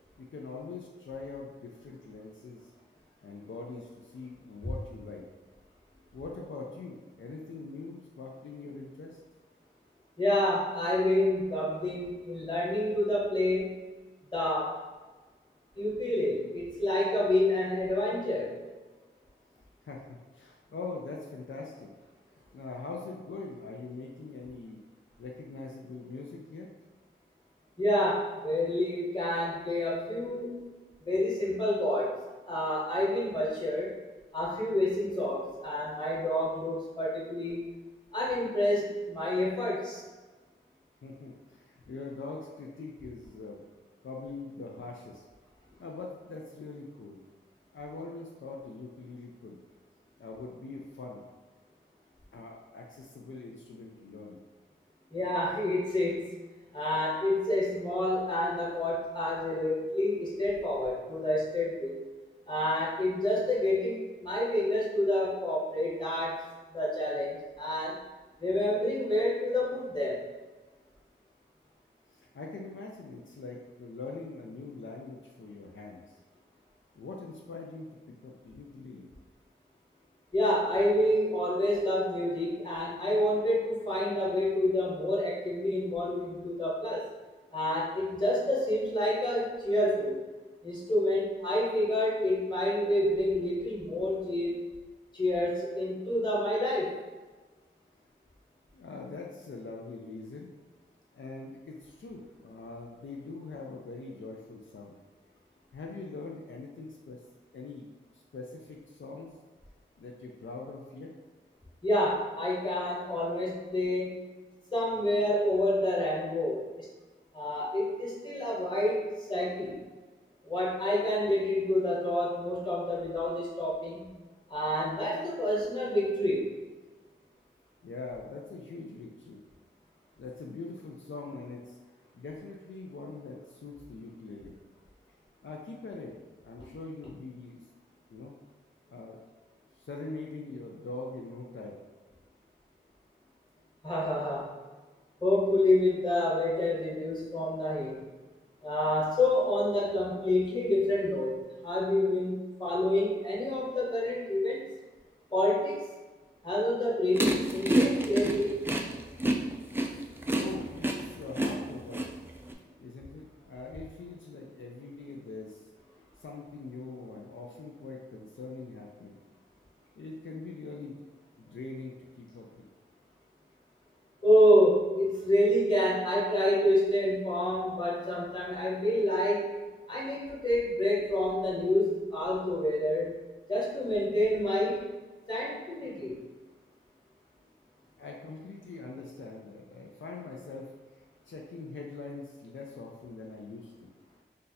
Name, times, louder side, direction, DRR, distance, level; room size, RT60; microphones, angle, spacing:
voice 1, 0.2-2.7 3.2-5.2 6.1-9.2 19.8-21.9 22.5-24.8 25.2-26.7 41.0-43.6 44.0-45.2 45.8-47.2 47.7-49.6 50.2-51.2 52.3-54.4 72.1-76.0 77.0-79.1 98.7-100.5 101.1-104.9 105.7-107.2 107.5-107.9 108.3-109.3 110.0-111.1 127.8-129.4 130.2-131.8 132.1-134.5 135.4-136.2 136.4-137.6 138.1-138.3 138.9-139.2 139.7-141.8 160.4-162.1 162.8-165.6 166.2-169.2 170.0-171.1 171.4-172.5 188.0-190.7 191.3-193.9, left 3 dB, 80° left, 0 dB, 0.4 m, -43 dB
voice 2, 10.2-13.8 14.3-14.8 15.7-18.6 27.8-30.6 31.0-32.2 32.5-33.9 34.3-37.6 38.1-40.0 55.1-56.2 56.7-61.9 62.5-66.4 66.7-68.0 68.4-70.2 80.3-87.0 87.5-90.2 90.6-94.6 95.1-96.9 111.8-114.2 114.7-116.9 117.3-119.7 120.4-124.1 124.5-126.5 143.8-144.5 145.2-148.0 148.6-154.6 155.3-155.8 156.4-158.7 174.2-179.5 179.9-183.1 183.5-184.9 185.3-186.2, left 1 dB, 20° left, -6 dB, 1.2 m, -28 dB
sound 1, 157.1-162.5, right 1 dB, 10° right, 0.3 m, -28 dB
2.7 x 2.5 x 3.9 m, 1.3 s
wide cardioid pair, 65°, 20 cm